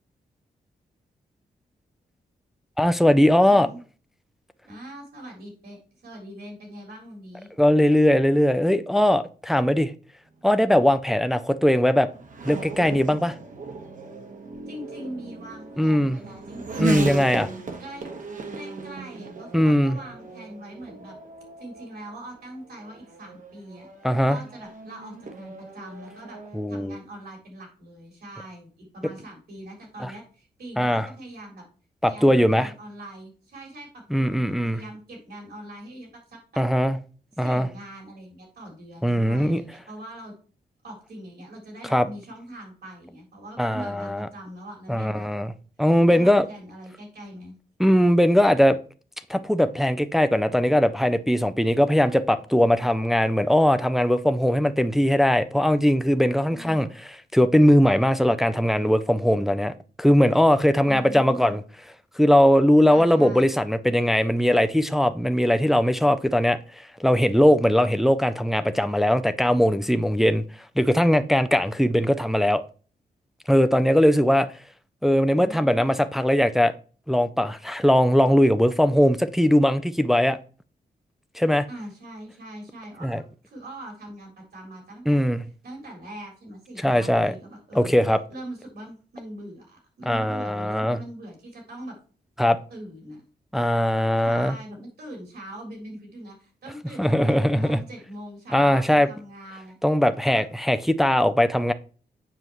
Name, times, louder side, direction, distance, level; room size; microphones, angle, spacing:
voice 1, 2.8-3.7 7.6-9.9 10.4-12.1 12.4-13.4 15.8-16.2 16.8-17.5 19.5-20.0 24.0-24.4 26.5-27.0 30.0-30.1 30.8-31.1 32.0-32.7 34.1-34.8 36.6-37.0 37.4-37.7 39.0-39.6 41.9-42.1 43.6-44.3 44.9-45.5 45.8-46.5 47.8-48.8 49.3-56.9 57.3-59.7 60.0-61.6 62.2-70.4 70.8-72.6 73.5-74.5 75.0-76.7 77.1-80.4 81.4-81.7 83.0-83.2 85.1-85.4 86.8-87.3 87.8-88.2 90.1-91.0 92.4-92.6 93.5-94.6 97.0-97.8 98.5-99.1 99.8-101.7, equal, ahead, 0.4 m, -20 dB
voice 2, 3.5-3.8 4.7-7.5 14.7-17.3 17.8-18.1 18.5-21.2 21.6-23.9 24.2-26.4 26.7-31.7 32.0-36.7 37.4-40.3 40.8-45.3 46.1-47.5 56.5-56.9 60.9-61.6 62.9-63.6 75.3-76.1 81.7-85.2 85.6-88.0 88.3-92.0 92.7-93.2 94.2-99.7 100.2-100.4, right 1 dB, 70° right, 3.9 m, -42 dB
Race car auto racing / Accelerating revving vroom, 10.4-26.7, right 3 dB, 50° right, 1.3 m, -37 dB
7.6 x 6.7 x 3.1 m
wide cardioid pair, 155°, 17 cm